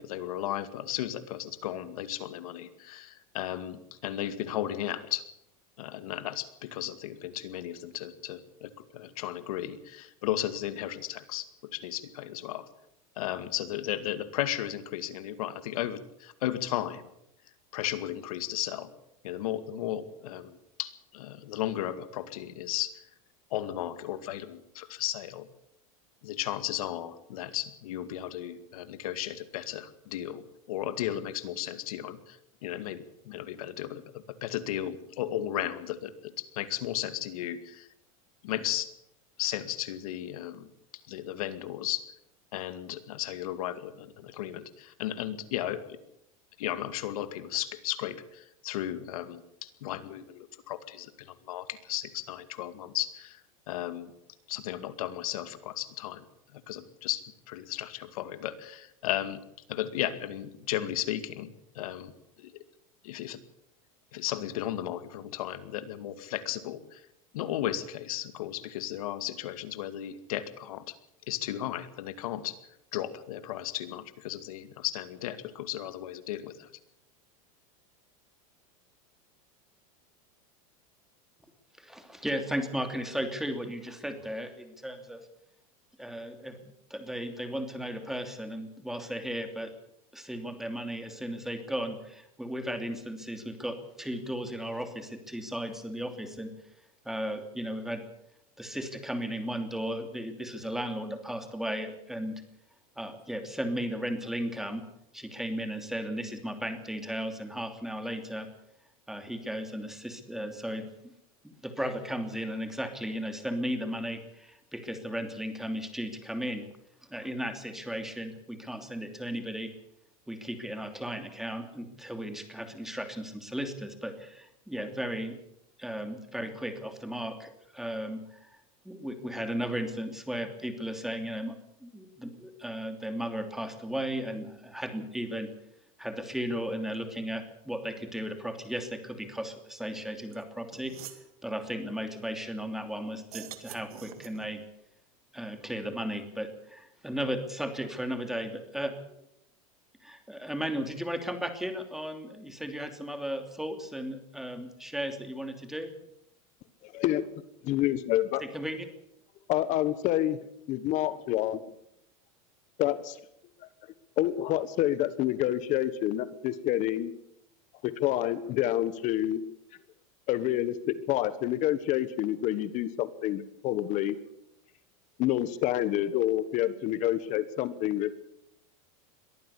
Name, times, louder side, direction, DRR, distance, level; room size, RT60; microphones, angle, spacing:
voice 1, 0.0-5.3 5.8-12.7 13.2-17.1 17.7-18.9 19.2-23.0 23.5-25.5 26.2-34.0 34.4-37.9 38.4-38.9 39.4-40.7 41.1-42.1 42.5-46.0 46.6-53.4 53.7-54.1 54.5-56.2 56.5-59.4 59.7-62.1 62.4-62.6 63.0-63.4 64.1-67.0 67.3-70.9 71.3-72.6 72.9-76.7, left 12 dB, 80° left, 12 dB, 2.2 m, -35 dB
voice 2, 81.8-85.2 86.0-86.6 86.9-89.7 90.1-96.5 97.0-98.0 98.6-102.4 103.0-104.9 105.1-108.5 109.1-111.1 111.4-116.6 117.1-119.7 120.3-125.4 125.8-128.5 128.8-131.6 131.8-135.5 136.0-140.9 141.4-144.6 145.3-148.9 150.0-156.0 158.4-158.8, equal, ahead, 7 dB, 2.8 m, -35 dB
sound 1, 140.3-140.4 140.7-141.3 143.2-144.5, right 12 dB, 85° right, 2.3 m, -45 dB
voice 3, 156.8-157.2 157.6-158.4 159.5-160.4 160.7-161.6 162.8-163.2 164.2-167.1 167.8-169.4 170.3-174.2 175.2-178.1, left 13 dB, 40° left, 15 dB, 1.3 m, -28 dB
22.5 x 14.5 x 8.3 m, 0.77 s
supercardioid pair, 140°, 18 cm